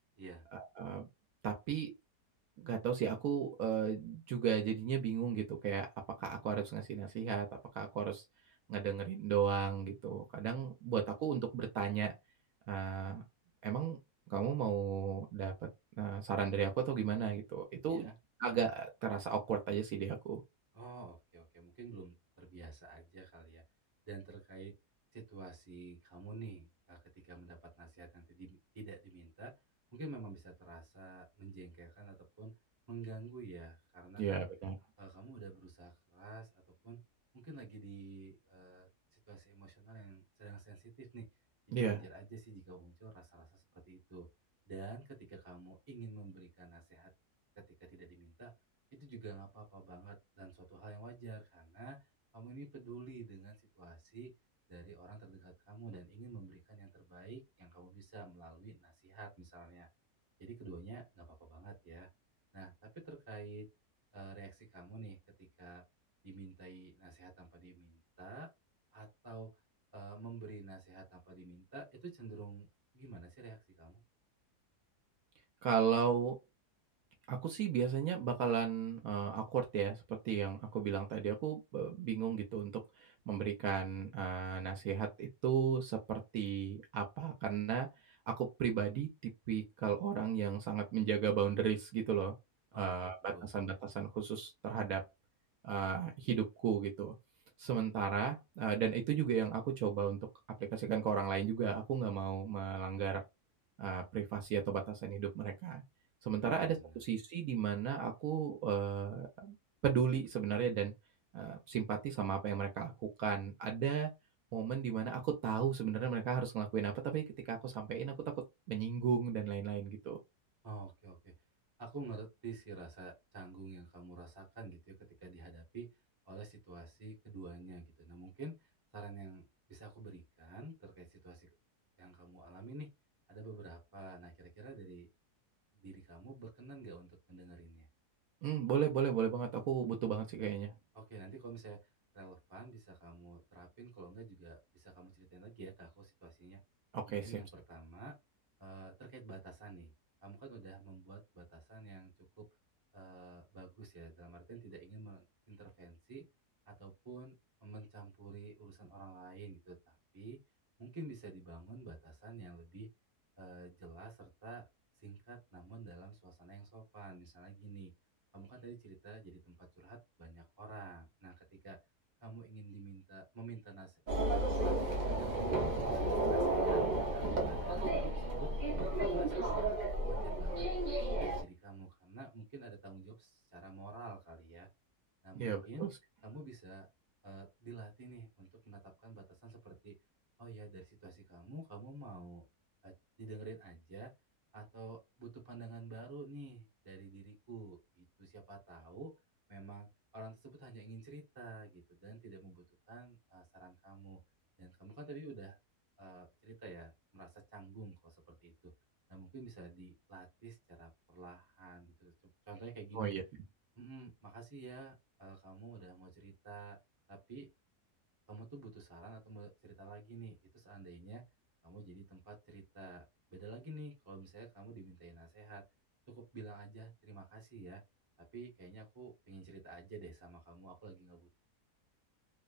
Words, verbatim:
Iya. Heeh, tapi nggak tahu sih aku, eee, juga jadinya bingung gitu kayak apakah aku harus ngasih nasihat, apakah aku harus ngedengerin doang gitu. Kadang buat aku untuk bertanya, eee, "Emang kamu mau dapet, eee, saran dari aku atau gimana?" Gitu. Itu Iya. agak terasa awkward aja sih di aku. Oh, oke oke, mungkin belum terbiasa aja kali ya. Dan terkait situasi kamu nih, eee, ketika mendapat nasihat yang tidi tidak diminta, mungkin memang bisa terasa menjengkelkan ataupun mengganggu ya, karena Iya kan, benar. eee, kamu udah berusaha keras ataupun mungkin lagi di, eee, situasi emosional yang sedang sensitif nih. Jadi Iya. wajar aja sih jika muncul rasa-rasa seperti itu. Dan ketika kamu ingin memberikan nasihat ketika tidak diminta, itu juga nggak apa-apa banget dan suatu hal yang wajar karena kamu ini peduli dengan situasi dari orang terdekat kamu dan ingin memberikan yang terbaik yang kamu bisa melalui nasihat misalnya. Jadi keduanya nggak apa-apa banget ya. Nah, tapi terkait, eee, reaksi kamu nih ketika dimintai nasihat tanpa diminta atau, eee, memberi nasihat tanpa diminta, itu cenderung gimana sih reaksi kamu? Kalau aku sih biasanya bakalan, eee, awkward ya, seperti yang aku bilang tadi, aku, eee, bingung gitu untuk memberikan, eee, nasihat itu seperti apa. Karena aku pribadi tipikal orang yang sangat menjaga boundaries gitu loh, Oh eee, gitu. batasan-batasan khusus terhadap, eee, hidupku gitu. Sementara, eee, dan itu juga yang aku coba untuk aplikasikan ke orang lain juga, aku nggak mau melanggar, eee, privasi atau batasan hidup mereka. Sementara ada satu Bener. sisi di mana aku, eee, peduli sebenarnya dan, eee, simpati sama apa yang mereka lakukan. Ada momen di mana aku tahu sebenarnya mereka harus ngelakuin apa, tapi ketika aku sampein aku takut menyinggung dan lain-lain gitu. Oh, oke oke. Aku ngerti sih rasa canggung yang kamu rasakan gitu ya ketika dihadapi oleh situasi keduanya gitu. Nah mungkin saran yang bisa aku berikan terkait situasi yang kamu alami nih, ada beberapa. Nah kira-kira dari diri kamu berkenan nggak untuk mendengarinya? Mmm, boleh boleh boleh banget, aku butuh banget sih kayaknya. Oke, nanti kalau misalnya relevan bisa kamu terapin, kalau enggak juga bisa kamu ceritain lagi ya ke aku situasinya. Oke, Mungkin siap yang siap. pertama, eee, terkait batasan nih. Kamu kan udah membuat batasan yang cukup, eee, bagus ya, dalam artian tidak ingin mengintervensi ataupun mencampuri urusan orang lain gitu. Tapi mungkin bisa dibangun batasan yang lebih, eee, jelas serta singkat namun dalam suasana yang sopan. Misalnya gini, kamu kan tadi cerita jadi tempat curhat banyak orang. Nah, ketika kamu ingin diminta meminta nase maaf, meminta nasihat pada orang tersebut, itu bahasa yang wajar banget dari diri kamu, karena mungkin ada tanggung jawab secara moral kali ya. Nah, Iya betul mungkin sih. kamu bisa, eee, dilatih nih untuk menetapkan batasan seperti, "Oh ya, dari situasi kamu, kamu mau, eee, didengerin aja atau butuh pandangan baru nih dari diriku?" Gitu. Siapa tahu memang orang tersebut hanya ingin cerita gitu dan tidak membutuhkan, eee, saran kamu. Dan kamu kan tadi udah, eee, cerita ya, merasa canggung kalau seperti itu. Nah, mungkin bisa dilatih secara perlahan gitu. Co contohnya kayak Oh gini, iya. "Mhm, makasih ya, eee, kamu udah mau cerita, tapi kamu tuh butuh saran atau mau cerita lagi nih, itu seandainya kamu jadi tempat cerita. Beda lagi nih kalau misalnya kamu dimintain nasehat, cukup bilang aja, 'Terima kasih ya, tapi kayaknya aku pengen cerita aja deh sama kamu, aku lagi nggak butuh.'"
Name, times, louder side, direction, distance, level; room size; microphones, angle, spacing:
voice 1, 0.5-1.1 1.4-1.9 2.6-5.9 6.2-7.5 7.7-8.2 8.7-12.1 12.7-13.2 13.6-14.0 14.3-15.5 16.0-18.1 18.4-20.4 34.2-34.7 41.7-42.0 75.6-76.4 77.3-87.9 88.3-92.3 92.8-95.0 95.6-97.1 97.6-100.2 100.7-103.2 103.8-105.8 106.2-109.5 109.8-110.9 111.3-114.1 114.5-118.1 118.7-120.2 138.4-140.7 146.9-147.4 185.3-185.9 212.9-213.2, right 8 dB, 70° right, 1.0 m, -35 dB
voice 2, 20.7-23.6 24.1-24.8 25.1-29.5 29.9-32.5 32.9-34.4 35.0-37.0 37.3-41.3 41.7-44.3 44.7-47.1 47.6-48.5 48.9-52.0 52.3-54.3 54.7-59.9 60.4-62.1 62.5-63.7 64.1-65.8 66.2-68.5 68.9-69.5 69.9-72.7 72.9-74.0 92.7-93.5 106.4-107.0 120.6-121.3 121.8-125.9 126.3-131.5 132.0-132.9 133.3-135.1 135.7-137.9 140.9-141.8 142.1-146.6 147.2-148.2 148.6-149.9 150.2-152.5 152.9-156.3 156.7-160.4 160.8-162.9 163.4-164.7 165.0-167.9 168.3-171.8 172.2-174.0 174.6-174.8 175.1-176.8 177.1-178.5 179.0-179.8 180.1-180.7 181.2-184.7 185.2-185.9 186.2-186.9 187.2-190.0 190.4-192.4 192.8-194.1 194.5-199.1 199.5-204.2 204.6-205.6 206.0-208.7 209.1-212.1 212.5-213.2 213.8-216.8 217.1-217.5 218.3-221.2 221.6-223.0 223.3-225.7 226.1-227.8 228.2-231.3, right 3 dB, 20° right, 0.7 m, -50 dB
sound 1, 174.1-181.4, right 1 dB, 85° right, 0.4 m, -33 dB
3.1 x 2.1 x 2.3 m
omnidirectional pair, 1.7 m